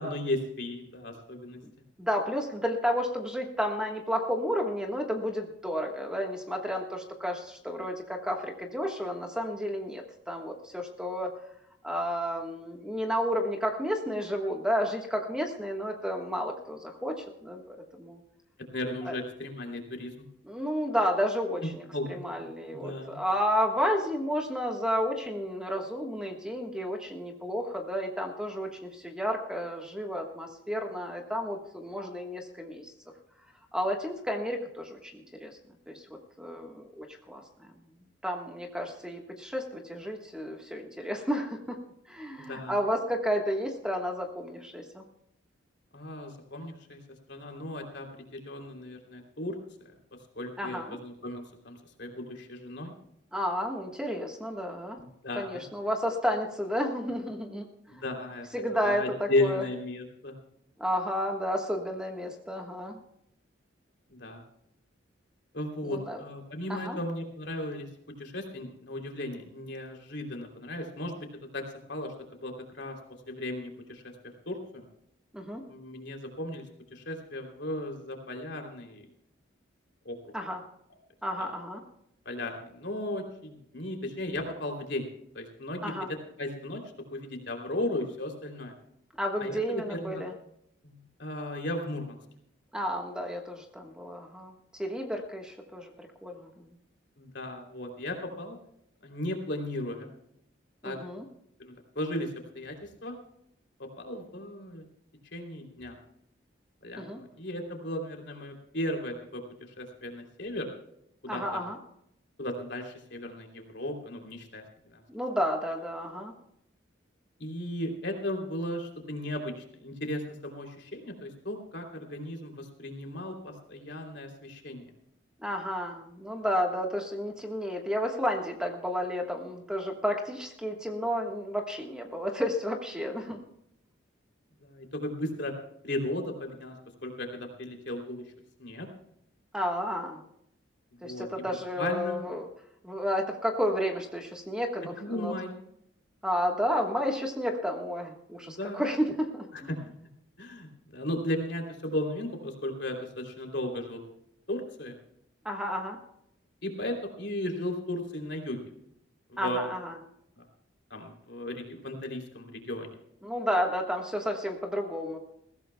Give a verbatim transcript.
Но есть свои, да, особенности. Да, плюс для того, чтобы жить там на неплохом уровне, ну, это будет дорого, да, несмотря на то, что кажется, что вроде как Африка дешево, на самом деле нет. Там вот все, что э, не на уровне, как местные живут, да, жить как местные, но это мало кто захочет, да, поэтому... Это, наверное, уже экстремальный туризм. Ну да, даже очень экстремальный. Вот. А в Азии можно за очень разумные деньги, очень неплохо, да, и там тоже очень все ярко, живо, атмосферно, и там вот можно и несколько месяцев. А Латинская Америка тоже очень интересная, то есть вот э, очень классная. Там, мне кажется, и путешествовать, и жить, все интересно. Да. А у вас какая-то есть страна запомнившаяся? А, запомнившаяся страна, ну, это определенно, наверное, Турция, поскольку я Ага. познакомился там со своей будущей женой. А, ну интересно, да. Да, Конечно, у вас останется, да? да, это Всегда такое это такое. отдельное место. Ага, да, особенное место, ага. Да. Ну Вот. да. э, Помимо Ага. этого, мне понравились путешествия, на удивление, неожиданно понравились. Может быть, это так совпало, что это было как раз после времени путешествия в Турцию. Мгм. Мне запомнились путешествия в заполярный округ, Ага. то есть Ага, это ага. полярные ночи, дни, точнее, я попал в день. То есть многие Ага. хотят попасть в ночь, чтобы увидеть аврору и все остальное. А вы А я где именно были? выбираю, а, я в Мурманске. А, ну да, я тоже там была, ага. Териберка еще тоже прикольно. Да, вот, я попал, не планируя. Так, Мгм. скажем так, сложились обстоятельства, попал в течение дня Мгм. полярного. И это было, наверное, мое первое такое путешествие на север, Ага, ага. куда-то куда-то дальше Северной Европы, ну, не считая скандинавских Ну да, стран. да, да, ага. И это было что-то необычное. Интересно само ощущение, то есть то, как организм воспринимал постоянное освещение. Ага, ну да, да, то, что не темнеет. Я в Исландии так была летом, тоже практически темно н- вообще не было, то есть вообще. Да, и то, как быстро природа поменялась, поскольку я когда прилетел, был еще снег. А, то есть Вот, это и даже буквально в- в- а это в какое время, что еще снег? Ну, это в- был ну, май. а, да, в мае еще снег там, ой, ужас какой. Да. Да, ну, для меня это все было в новинку, поскольку я достаточно долго жил в Турции, Ага, ага, и поэтому и жил в Турции на юге, в, ага, ага. а, там, в реги в Анталийском регионе. Ну да, да, там все совсем по-другому.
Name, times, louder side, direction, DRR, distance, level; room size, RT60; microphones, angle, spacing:
voice 1, 0.0-1.6 18.7-20.1 21.6-22.2 22.7-23.2 42.4-42.8 45.9-47.0 47.3-49.9 50.3-52.9 55.0-55.6 58.0-58.5 58.8-60.4 64.1-64.4 65.5-67.9 68.2-71.3 71.5-73.0 73.3-74.0 74.5-74.8 75.7-76.6 76.9-79.1 80.0-80.2 81.4-81.5 82.2-85.1 85.3-85.9 86.4-86.8 87.1-88.7 89.4-90.2 90.8-92.2 97.2-98.6 99.0-100.1 100.8-101.0 101.6-103.2 103.8-104.8 105.3-106.0 106.8-110.7 111.2-111.6 112.4-114.6 114.9-115.0 117.4-124.9 134.6-135.5 135.8-136.7 137.0-138.2 138.6-138.9 141.0-141.4 141.8-142.2 145.0-145.5 148.5-148.8 149.5-149.8 150.4-154.0 154.5-154.9 156.6-158.6 159.3-159.8 160.4-160.5 160.9-162.9, left 1 dB, 60° left, 2 dB, 3.1 m, -35 dB
voice 2, 2.0-11.3 11.8-18.2 19.0-19.1 20.5-32.9 33.7-35.6 35.9-36.0 36.4-37.4 38.2-41.8 42.1-45.0 50.6-51.0 53.3-55.0 55.3-57.6 57.9-58.0 58.5-59.6 60.8-63.0 65.8-66.2 66.7-67.0 75.3-75.6 80.3-80.6 81.2-81.8 85.8-86.1 89.2-90.3 92.7-96.6 100.8-101.2 107.0-107.2 111.3-111.8 115.1-116.3 125.4-133.4 139.5-140.2 141.0-142.5 142.8-145.3 146.2-149.5 155.4-156.0 159.4-160.0 163.2-165.2, equal, 5° right, 2 dB, 1.3 m, -31 dB
21.0 x 16.0 x 2.3 m, 0.75 s
head